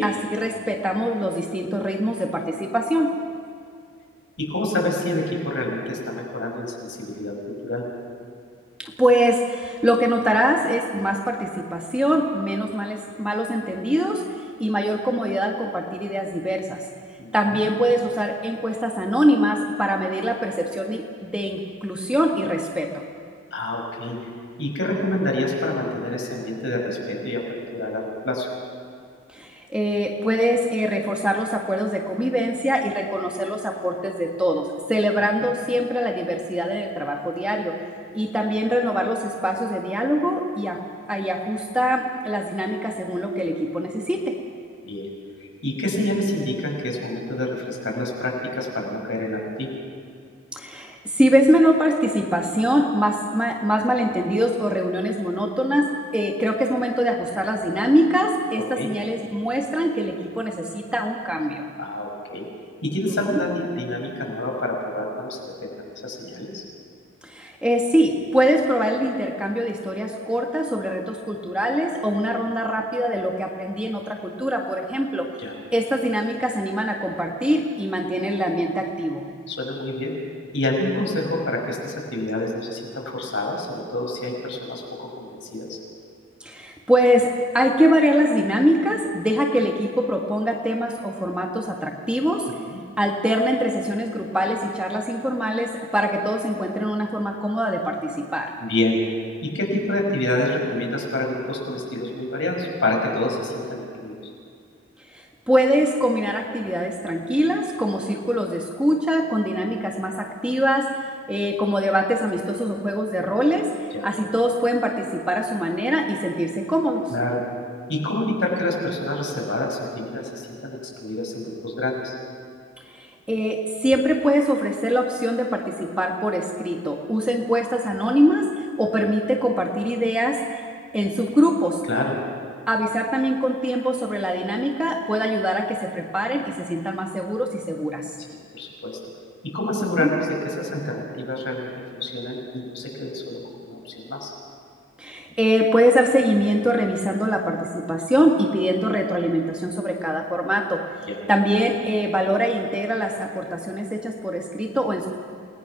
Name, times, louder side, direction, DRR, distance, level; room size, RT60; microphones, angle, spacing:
voice 1, 0.0-3.1 8.8-14.2 14.6-16.8 17.3-22.9 24.9-25.1 29.3-37.7 38.1-40.8 41.1-44.3 50.5-55.9 56.1-61.6 63.1-63.2 67.2-75.2 75.7-79.2 86.4-92.4 93.0-98.5 105.1-110.8 111.3-113.6 114.0-117.0 122.9-128.4 128.8-130.3 130.9-131.8 132.7-138.0 139.8-140.1 145.0-150.8 151.3-155.1, equal, 5° right, 0 dB, 1.5 m, -23 dB
voice 2, 4.4-7.8 17.2-17.6 23.5-24.1 24.6-27.4 27.7-28.5 35.4-35.5 44.8-45.1 45.6-49.8 58.7-58.9 61.8-62.5 62.8-65.5 65.8-66.6 75.4-75.5 79.5-80.1 80.5-85.8 92.7-92.8 98.6-99.0 99.5-104.2 113.9-114.0 117.1-117.4 117.9-122.1 131.9-132.1 138.3-139.0 139.5-144.3 151.1-151.2, left 1 dB, 65° left, 0 dB, 5.5 m, -27 dB
28.5 x 20.0 x 6.0 m, 2.2 s
head